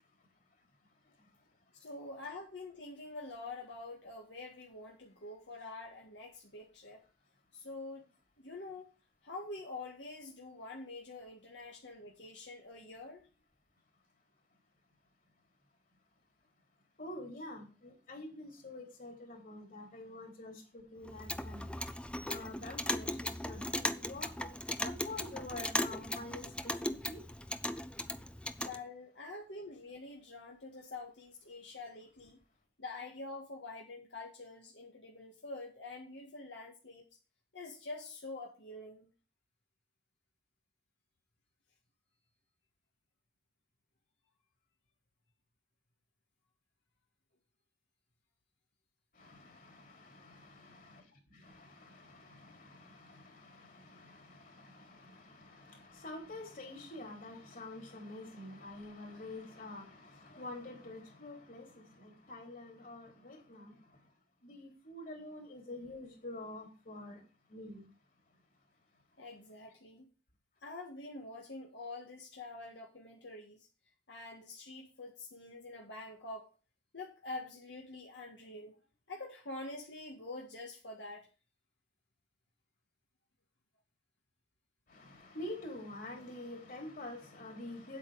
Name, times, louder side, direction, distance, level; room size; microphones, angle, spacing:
voice 1, 1.8-7.0 7.5-8.0 8.4-8.9 9.2-13.2 28.6-32.4 32.8-37.0 37.5-39.1 69.2-70.1 70.6-73.6 74.1-76.5 76.9-78.7 79.1-81.3, left 2 dB, 85° left, 2.0 m, -46 dB
voice 2, 17.0-21.6 22.2-26.5 27.1-27.2 49.2-51.0 51.3-63.7 64.4-67.2 67.5-67.8 84.9-88.0, left 2 dB, 50° left, 3.6 m, -47 dB
Clock, 21.0-28.8, left 1 dB, 5° left, 0.6 m, -38 dB
8.4 x 8.2 x 5.1 m
head